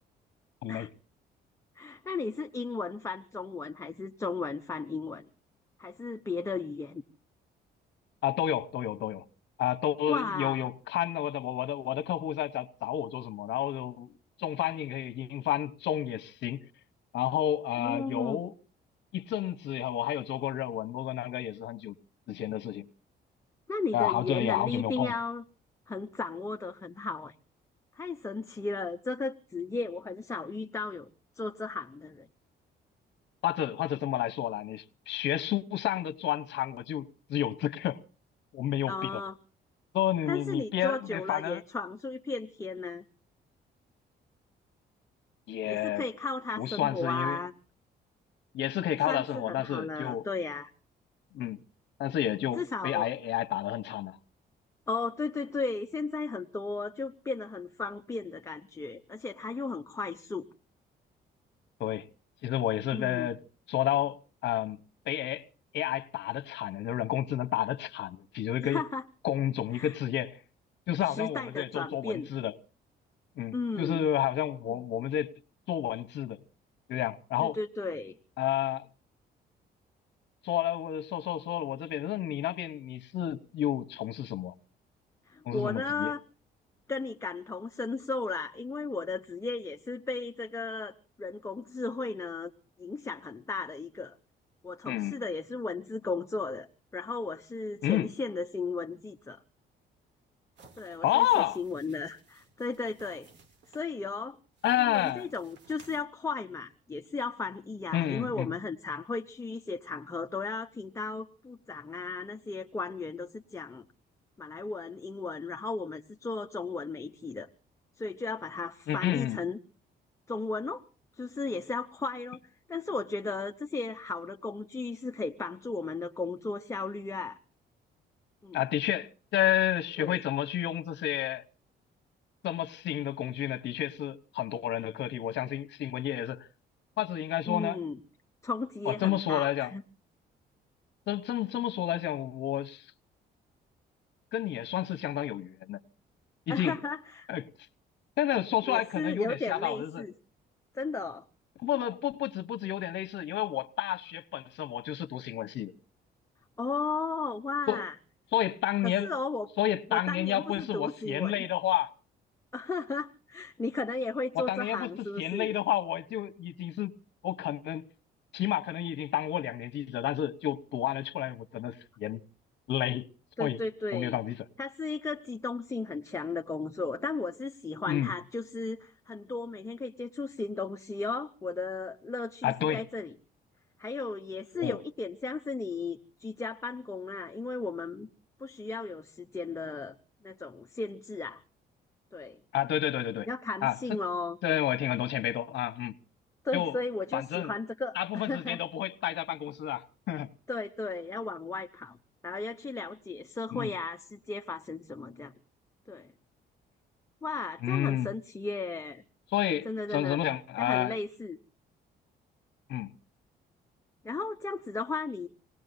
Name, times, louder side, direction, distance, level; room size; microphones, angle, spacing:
voice 1, 1.8-5.2 5.8-7.0 10.1-10.7 17.8-18.4 23.7-25.4 25.9-27.3 27.9-31.1 31.4-32.3 38.9-39.3 40.3-43.0 45.6-47.5 49.1-50.7 52.5-53.1 54.9-60.5 62.9-63.3 68.6-69.0 69.7-69.9 71.0-72.3 73.5-74.0 77.4-78.1 85.3-86.2 86.9-92.5 92.8-94.1 94.6-96.7 96.9-99.4 100.8-103.3 103.7-104.4 104.8-113.8 114.4-117.5 118.0-119.6 120.3-120.8 121.1-122.4 122.7-127.4 128.4-128.6 130.0-130.2 137.5-138.0 138.4-139.8 146.5-147.3 148.6-150.1 150.7-151.2 156.6-157.9 158.8-159.5 159.9-161.4 162.5-165.5 173.4-174.2 174.6-183.1 183.8-188.1 188.4-189.9 190.2-191.4 192.1-192.4 193.3-194.4 196.4-198.6 200.5-202.0 202.2-205.3 205.9-206.1 207.2-209.0 209.6-210.2 210.6-211.4 214.0-215.3, left 4 dB, 15° left, 0.7 m, -35 dB
voice 2, 8.2-9.2 9.6-14.1 14.4-16.6 17.1-18.5 19.1-21.9 22.3-22.9 23.9-25.1 33.4-38.0 38.5-39.2 39.9-41.6 45.5-46.0 46.6-47.4 48.5-50.2 51.3-51.6 52.0-54.2 61.8-62.1 62.4-63.4 63.7-65.4 65.7-68.8 69.2-70.4 70.9-72.5 73.4-75.3 75.7-76.4 76.9-77.6 78.4-78.9 80.4-84.5 85.4-86.1 94.8-95.1 97.8-98.1 101.0-101.6 104.6-105.3 107.9-108.5 118.9-119.4 128.5-131.4 132.4-136.5 137.0-137.8 138.9-139.7 141.1-142.9 144.3-145.8 146.5-146.8 147.3-147.4 148.2-150.0 151.6-155.7 157.7-157.8 158.3-159.1 159.6-161.9 164.3-166.9 167.2-167.8 168.3-172.2 172.7-173.1 173.4-173.6 173.9-174.4 177.9-178.1 182.4-182.8 184.5-184.8 192.5-193.3 193.6-193.8 194.4-195.9 196.5-196.8 197.1-197.5 197.9-200.3 203.5-203.7 207.6-208.1 209.3-211.0 212.7-212.9, left 12 dB, 75° left, 0.9 m, -30 dB
sound 1, 100.6-103.9 104.6-106.0, right 4 dB, 75° right, 2.6 m, -58 dB
27.0 x 19.0 x 2.6 m
cardioid pair, 145°, 18 cm